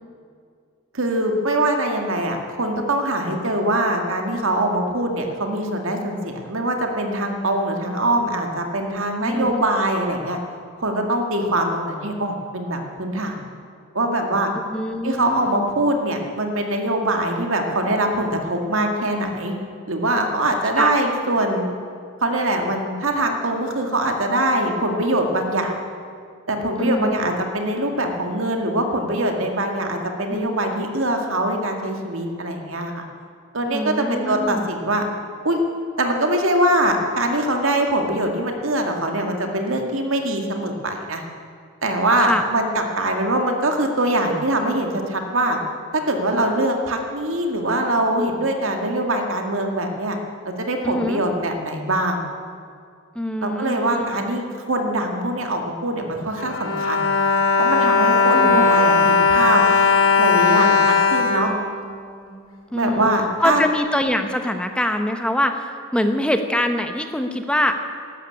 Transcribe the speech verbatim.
คือไม่ว่าจะยังไงอะคนก็ต้องหาให้เจอว่าการที่เขาออกมาพูดเนี่ยเขามีส่วนได้ส่วนเสียไม่ว่าจะเป็นทางตรงหรือทางอ้อมอาจจะเป็นทางนโยบายอะไรอย่างเงี้ยคนก็ต้องตีความตรงนั้นให้ออกเป็นแบบพื้นฐานว่าแบบว่าอืที่เขาออกมาพูดเนี่ยมันเป็นนโยบายที่แบบเขาได้รับผลกระทบมากแค่ไหนหรือว่าเขาอาจจะได้ค่ะส่วนเขาเรียกอะไรมันถ้าทางตรงก็คือเขาอาจจะได้ผลประโยชน์บางอย่างแต่ผลประโยชน์บางอย่างอาจจะเป็นในรูปแบบของเงินหรือว่าผลประโยชน์ในบางอย่างอาจจะเป็นนโยบายที่เอื้อเขาในการใช้ชีวิตอะไรอย่างเงี้ยค่ะตัวอืนี้ก็จะเป็นตัวตัดสินมว่าอุ๊ยแต่มันก็ไม่ใช่ว่าการที่เขาได้ผลประโยชน์ที่มันเอื้อต่อเขาเนี่ยมันจะเป็นเรื่องที่ไม่ดีเสมอไปนะแต่ว่าค่ะมันกลับกลายเป็นว่ามันก็คือตัวอย่างที่ทำให้เห็นชัดๆว่าถ้าเกิดว่าเราเลือกพรรคนี้หรือว่าเราเห็นด้วยกับนโยบายการเมืองแบบเนี้ยเราจะได้ผอือฮึลประโยชน์แบบไหนบ้าง อืเราก็เลยว่ามการที่คนดังพวกเนี้ยออกมาพูดเนี่ยมันค่อนข้างสำคัญเพราะมันทำให้คนทั่วไปอะเห็นภาพหลายๆอย่างชัดขึ้นเนาะอืมแบบว่าพอถ้า จะมีตัวอย่างสถานการณ์ไหมคะว่าเหมือนเหตุการณ์ไหนที่คุณคิดว่า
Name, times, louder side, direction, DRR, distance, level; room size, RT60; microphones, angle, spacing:
voice 1, 0.9-10.4 10.8-13.5 13.9-14.5 15.0-19.5 19.9-21.6 22.2-25.7 26.5-33.0 33.5-35.1 35.4-35.6 36.0-41.2 41.8-45.6 45.9-50.2 50.5-52.2 53.4-57.1 57.6-59.6 60.2-61.5 62.7-63.6, right 1 dB, 70° right, 3 dB, 2.1 m, -23 dB
voice 2, 9.2-9.6 14.7-15.6 20.8-20.9 26.8-27.2 30.3-30.5 33.7-34.6 42.2-42.5 50.8-51.2 53.1-54.1 58.3-58.6 62.7-63.1 63.4-67.8, left 1 dB, 5° left, 6 dB, 0.9 m, -24 dB
Bowed string instrument, 56.1-62.4 63.1-63.2 63.5-63.6, left 5 dB, 75° left, 2.3 m, -18 dB
13.5 x 12.0 x 8.5 m, 2.2 s
head